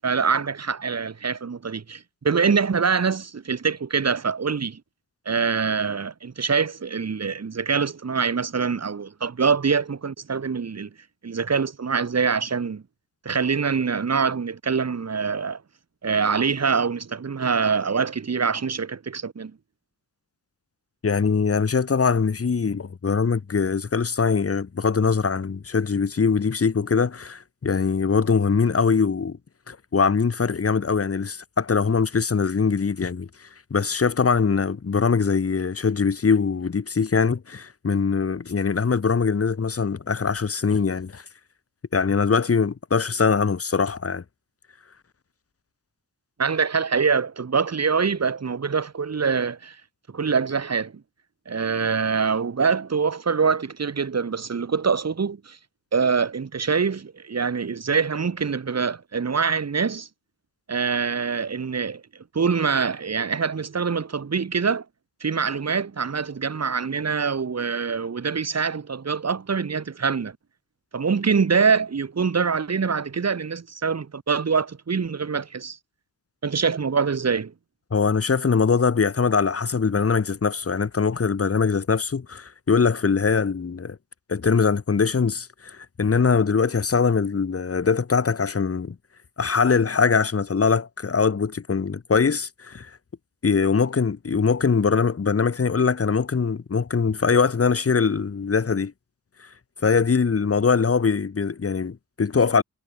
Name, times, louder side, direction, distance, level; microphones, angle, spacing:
voice 1, 0.0-4.8 5.2-10.9 11.2-12.8 13.2-15.6 16.0-19.5 46.4-49.8 50.1-50.9 51.5-55.6 55.9-60.1 60.7-62.0 62.3-64.8 65.2-70.4 70.9-75.8 76.4-77.5 93.6-93.7, right 5 dB, 50° right, 4.9 m, -24 dB
voice 2, 21.0-29.4 29.7-33.3 33.7-41.2 41.9-44.2 77.9-84.0 84.3-89.0 89.4-92.9 93.4-98.9 99.8-102.6, left 5 dB, 45° left, 2.7 m, -22 dB
cardioid pair, 70°, 33 cm